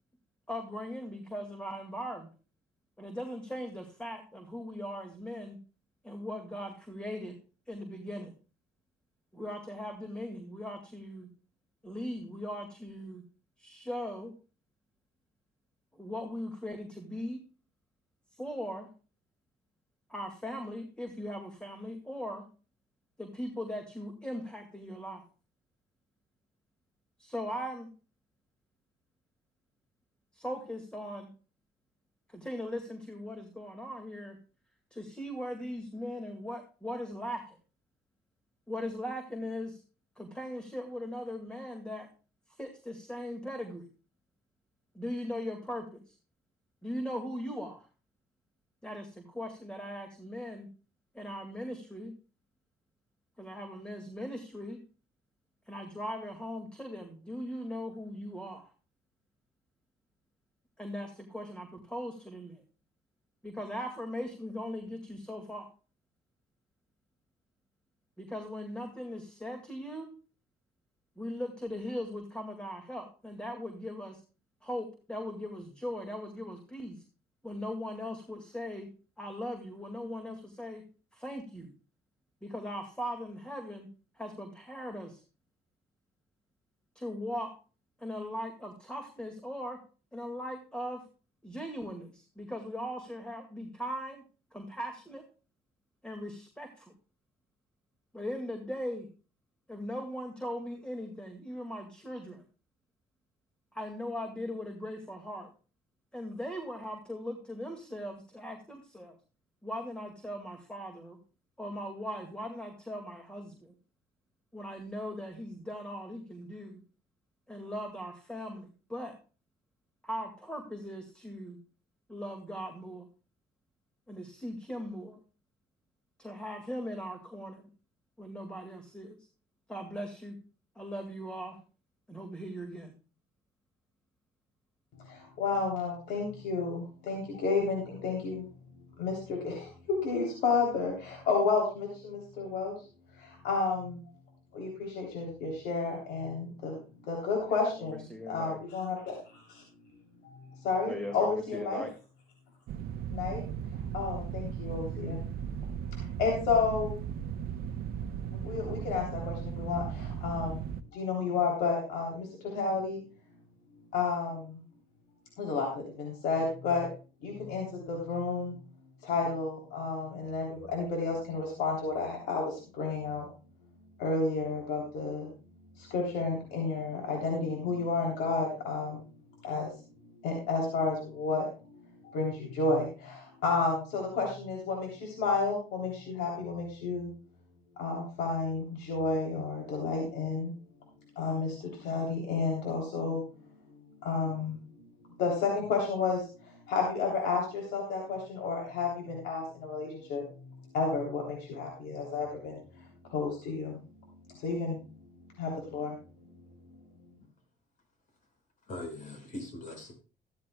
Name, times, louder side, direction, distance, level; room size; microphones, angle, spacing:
voice 1, 0.5-2.3 3.0-5.6 6.0-7.4 7.7-8.3 9.3-11.3 11.8-13.2 13.6-14.3 15.9-17.4 18.3-18.9 20.1-22.5 23.2-25.2 27.2-27.9 30.3-31.3 32.3-34.4 34.9-37.6 38.7-39.8 40.2-42.1 42.5-43.9 44.9-46.2 46.8-47.9 48.8-50.7 51.1-52.1 53.4-54.8 55.7-58.6 60.8-62.6 63.4-65.7 68.2-70.1 71.2-74.2 74.6-77.0 77.4-78.9 79.2-80.8 81.1-81.7 82.4-83.9 84.1-85.2 87.0-87.5 88.0-89.8 90.1-91.0 91.4-94.2 94.5-95.2 96.0-96.9 98.1-99.1 99.7-102.4 103.7-105.5 106.1-109.1 109.6-111.2 111.6-113.8 114.5-116.8 117.5-119.1 120.0-121.6 122.1-123.1 124.1-125.2 126.2-127.7 128.2-129.3 129.7-130.4 130.8-131.6 132.1-132.9 147.5-148.6 150.9-151.9, equal, 5° left, 2.1 m, -39 dB
voice 2, 135.0-138.4 139.0-142.7 143.1-144.0 144.5-146.8 147.1-149.6 150.2-151.8 153.1-153.4 153.9-155.2 156.0-157.0 158.3-160.6 160.9-163.0 163.9-164.6 165.4-166.9 167.2-168.6 169.0-173.3 174.0-175.3 175.7-179.1 179.4-179.8 180.2-181.8 182.0-187.1 187.8-190.5 191.1-193.2 193.9-194.6 195.2-200.5 200.7-203.8 204.1-204.8 205.4-206.0, left 4 dB, 85° left, 3.4 m, -31 dB
sound 1, 152.7-160.8, right 8 dB, 65° right, 0.8 m, -37 dB
voice 3, 208.6-209.9, left 1 dB, 50° left, 5.8 m, -41 dB
14.5 x 13.5 x 2.3 m
cardioid pair, 110°, 17 cm